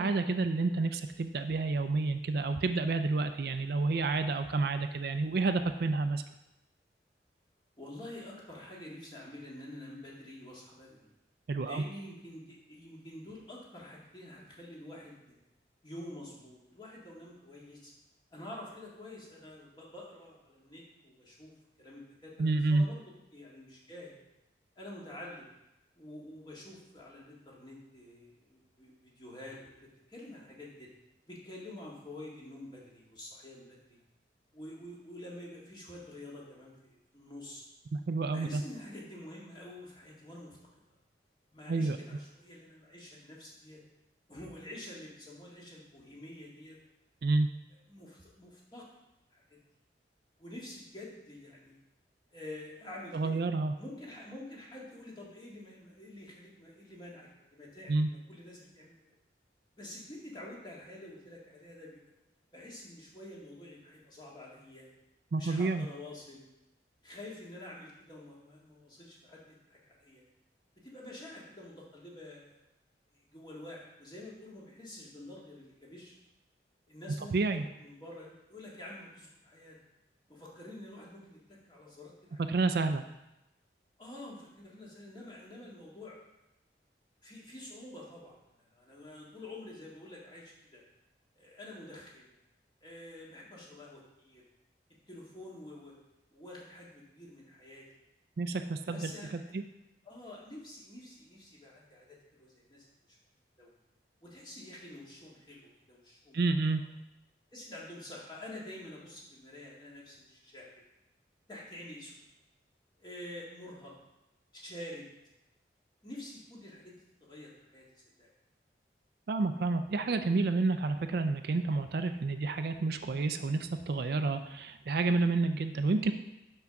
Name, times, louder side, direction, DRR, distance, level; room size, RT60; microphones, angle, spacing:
voice 1, 0.0-6.2 11.5-11.8 22.4-22.9 37.9-38.6 41.7-42.0 47.2-47.5 53.1-53.7 57.9-58.1 65.3-65.9 77.3-77.6 82.5-83.0 98.4-99.6 106.3-106.8 119.3-126.1, right 3 dB, 60° right, 8 dB, 0.4 m, -29 dB
voice 2, 7.8-11.1 11.6-15.4 15.8-17.9 18.3-21.5 21.8-24.2 24.8-25.5 25.9-30.9 31.3-34.0 34.5-37.6 38.3-40.6 41.5-43.8 44.3-46.8 47.9-48.9 49.3-49.6 50.4-51.8 52.3-53.4 53.8-59.0 59.8-62.0 62.5-64.9 65.4-66.5 67.0-70.2 70.8-72.6 73.1-76.1 76.9-79.8 80.3-82.5 84.0-86.2 87.2-90.8 91.4-92.3 92.8-94.4 95.1-95.9 96.3-97.8 98.8-99.6 100.0-103.2 103.6-103.7 104.2-106.4 107.5-110.7 111.5-112.3 113.0-113.9 114.5-115.1 116.0-116.9 117.2-117.9 118.2-118.3, left 1 dB, 25° left, -4 dB, 1.9 m, -48 dB
6.0 x 5.5 x 5.8 m, 0.92 s
head